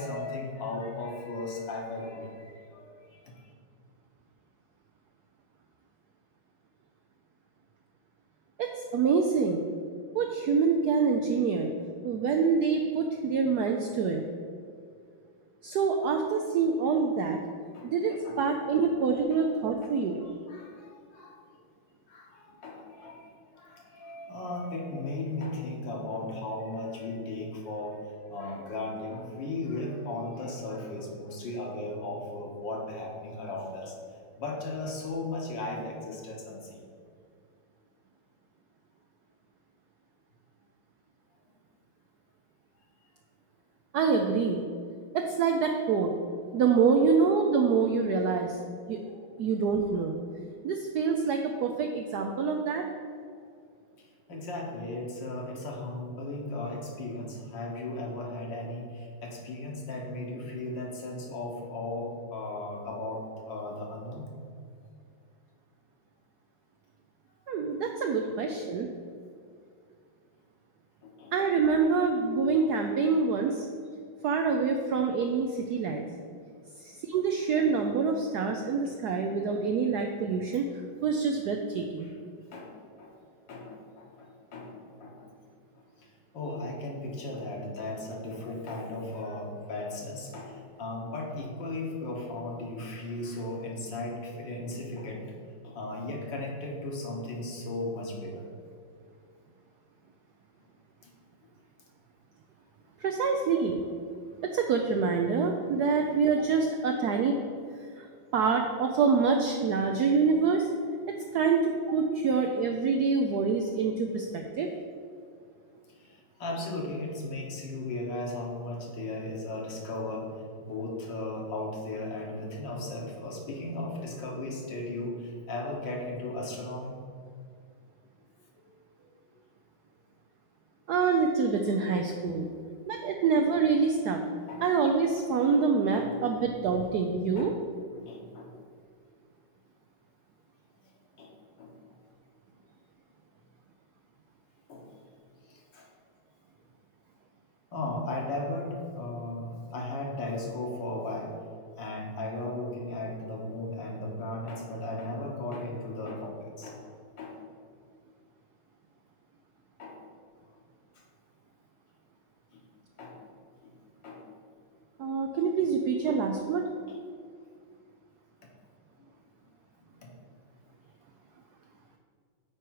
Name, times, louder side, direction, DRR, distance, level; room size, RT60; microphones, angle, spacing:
voice 1, 0.0-3.2 17.7-17.9 18.2-18.5 18.8-18.9 19.4-19.5 20.2-21.4 22.1-23.3 23.5-28.0 28.3-34.0 34.4-36.8 54.3-64.3 71.0-71.3 82.0-82.1 82.5-82.7 83.0-83.1 83.5-84.7 85.0-85.3 86.3-95.3 95.6-98.4 116.0-120.3 120.6-126.9 128.6-128.7 134.5-134.6 135.9-136.1 137.4-137.5 137.9-138.5 141.2-141.3 141.6-141.7 144.7-144.9 145.7-145.9 147.7-151.3 151.8-156.8 157.2-157.3 159.8-160.0 162.5-162.6 163.0-163.2 164.0-164.2 166.1-166.2 166.9-167.0 170.0-170.1, left 2 dB, 65° left, -1 dB, 1.8 m, -36 dB
voice 2, 8.9-9.6 10.1-11.7 12.0-14.2 15.6-17.4 17.8-20.2 43.9-44.6 45.1-46.1 46.5-48.6 48.9-49.0 49.4-50.1 50.6-52.8 67.5-68.9 71.3-73.7 74.2-76.0 76.8-80.6 81.0-82.1 103.0-103.8 104.4-107.4 107.8-108.1 108.3-110.7 111.1-114.7 130.9-132.5 132.9-134.2 134.6-137.5 165.0-166.6, right 5 dB, 75° right, 4 dB, 0.9 m, -26 dB
9.0 x 4.7 x 4.7 m, 2.3 s
omnidirectional pair, 2.3 m